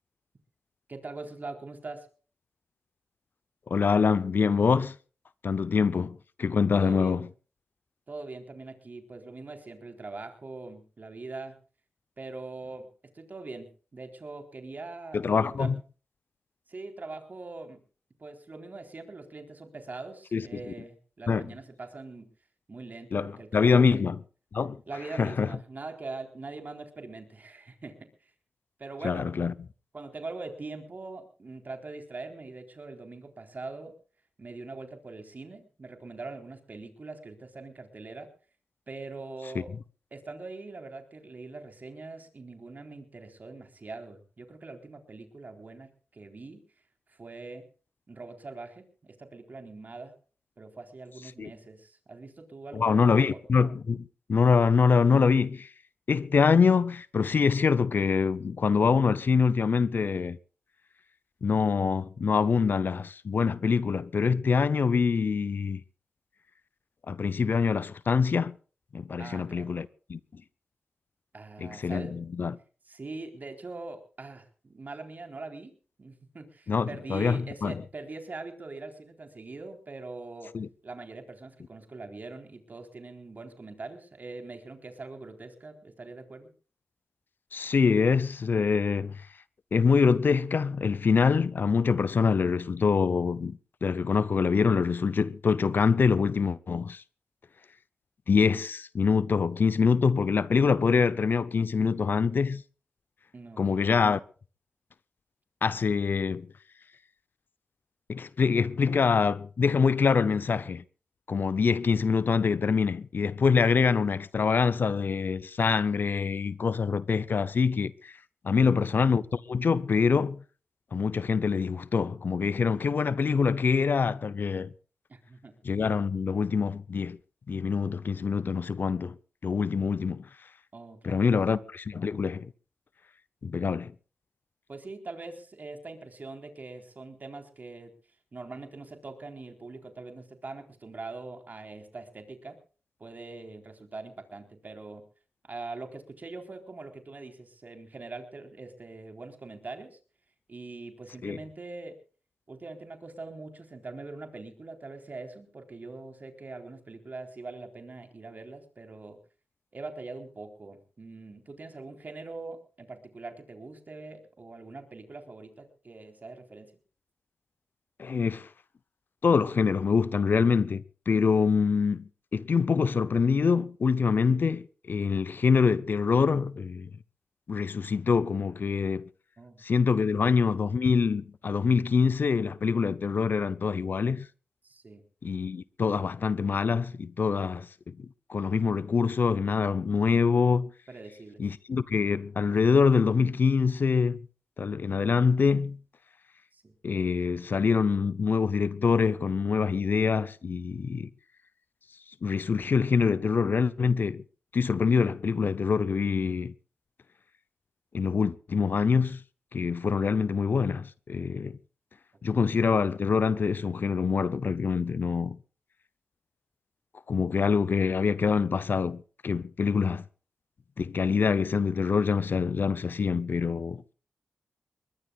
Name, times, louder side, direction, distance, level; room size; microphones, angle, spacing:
voice 1, 0.9-2.1 6.7-7.3 8.1-11.6 12.2-12.9 13.1-15.7 16.7-17.8 18.2-22.3 22.7-24.0 24.9-28.3 28.8-29.3 29.9-33.9 34.4-38.3 38.9-39.7 40.1-46.6 47.1-47.7 48.1-50.1 50.6-53.4 69.2-69.8 71.3-72.1 72.9-80.5 80.8-86.5 103.3-103.8 118.5-118.9 125.1-125.5 130.7-131.2 134.7-137.9 138.3-142.6 143.0-145.0 145.4-150.0 150.5-152.0 152.5-159.2 159.7-166.7 179.4-179.6 184.6-185.0 190.9-191.4 196.5-196.7 209.8-210.0 212.3-212.4, right 3 dB, 50° right, 4.1 m, -42 dB
voice 2, 3.7-5.0 5.4-7.3 15.1-15.8 20.3-20.5 21.3-21.5 23.1-24.2 24.5-24.8 25.2-25.5 29.0-29.5 39.5-39.6 51.4-51.5 52.7-55.7 56.1-60.4 61.4-65.8 67.1-68.6 68.9-70.4 71.6-72.6 76.7-77.7 80.5-80.7 87.5-89.2 89.7-97.0 98.3-102.6 103.6-104.2 105.6-106.5 108.1-110.8 111.3-118.2 118.4-119.2 119.5-120.4 120.9-124.7 125.6-127.2 127.5-129.2 129.4-130.3 131.0-132.5 133.4-133.9 151.2-151.4 168.0-168.5 169.2-176.9 177.5-179.1 179.6-184.3 185.2-190.7 191.4-194.2 194.6-195.8 196.8-201.1 202.2-204.2 204.5-206.5 207.9-209.2 209.5-211.6 212.2-215.4 217.1-220.0 220.8-223.8, left 5 dB, 65° left, 0.7 m, -25 dB
22.0 x 21.0 x 2.4 m
cardioid pair, 45°, 4 cm